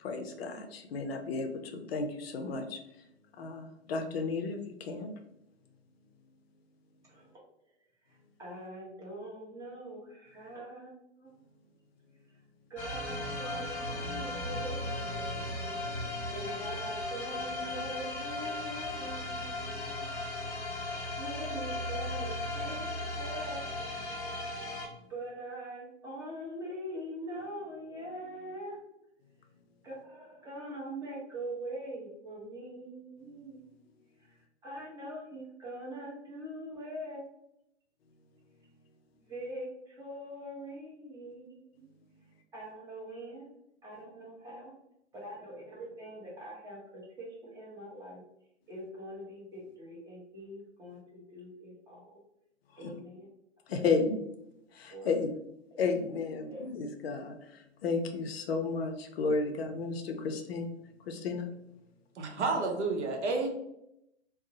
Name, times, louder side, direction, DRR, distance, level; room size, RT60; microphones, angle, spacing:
voice 1, 0.0-2.8 3.4-5.1 52.8-52.9 53.7-54.2 54.7-55.3 55.8-60.7 61.1-61.5 62.4-62.5, left 4 dB, 60° left, 5 dB, 0.5 m, -33 dB
voice 2, 8.4-10.9 11.2-11.3 12.7-14.8 16.3-20.1 21.2-22.9 23.2-23.6 25.1-28.8 29.8-33.6 34.6-37.2 39.2-39.7 40.0-41.7 42.5-43.5 43.8-44.7 45.1-48.2 48.7-52.0 52.8-53.3 53.7-53.8 54.9-55.1 56.5-56.6, right 1 dB, 10° right, -4 dB, 0.6 m, -43 dB
sound 1, 12.8-24.9, left 2 dB, 20° left, 1.0 m, -36 dB
voice 3, 62.2-63.5, right 3 dB, 70° right, 3 dB, 0.6 m, -30 dB
2.7 x 2.0 x 2.6 m, 0.81 s
figure-of-eight pair, 115°, 36 cm